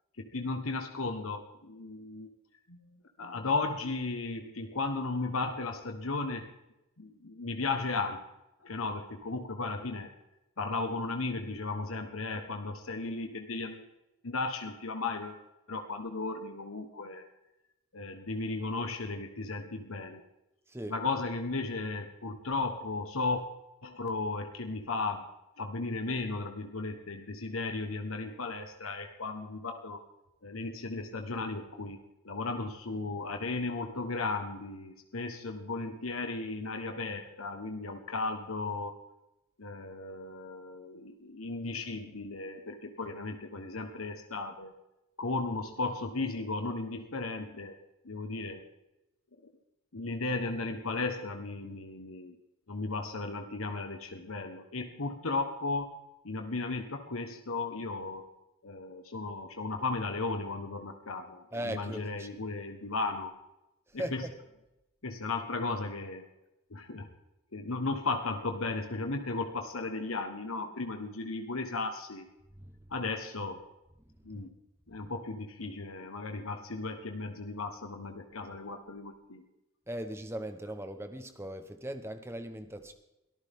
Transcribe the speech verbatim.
che ti, non ti nascondo, mh, ad oggi, fin quando non mi parte la stagione, mi piace A I, che no, perché comunque poi alla fine parlavo con un amico e dicevamo sempre eh, quando stai lì, lì che devi andarci non ti va mai, però quando torni comunque eh, devi riconoscere che ti senti bene. Sì. La cosa che invece purtroppo soffro e che mi fa, fa venire meno, tra virgolette, il desiderio di andare in palestra è quando mi partono eh, le iniziative stagionali, per cui lavorando su arene molto grandi, spesso e volentieri in aria aperta, quindi a un caldo eh, indicibile, perché poi chiaramente quasi sempre è estate, con uno sforzo fisico non indifferente, devo dire, l'idea di andare in palestra mi, mi, mi, non mi passa per l'anticamera del cervello, e purtroppo in abbinamento a questo io eh, sono, ho una fame da leone quando torno a casa, eh, mangerei sì. pure il divano, e questo, questa è un'altra cosa che, che non, non fa tanto bene, specialmente col passare degli anni, no? Prima digerivi pure i sassi, adesso mh, è un po' più difficile magari farsi due etti e mezzo di pasta tornati a casa alle quattro di mattina. Eh, decisamente no, ma lo capisco, effettivamente anche l'alimentazione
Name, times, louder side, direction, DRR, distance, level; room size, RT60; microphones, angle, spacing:
voice 1, 0.2-2.3 2.7-6.5 7.0-8.2 8.6-10.1 10.6-13.9 14.2-17.2 17.9-20.2 20.9-23.4 23.8-25.3 25.6-30.0 30.4-32.0 32.2-38.9 39.6-44.7 45.2-47.7 48.0-48.6 49.9-52.4 52.7-56.0 56.2-58.2 58.6-63.3 63.9-64.2 65.0-66.2 66.7-67.1 67.5-72.2 72.9-73.6 74.2-74.5 74.9-79.4, left 3 dB, 85° left, 5 dB, 1.3 m, -35 dB
voice 2, 61.5-62.3 63.9-64.3 72.6-72.9 74.0-74.5 74.9-75.1 79.9-82.9, right 1 dB, 10° right, 8 dB, 1.0 m, -39 dB
23.0 x 14.0 x 3.7 m, 0.94 s
head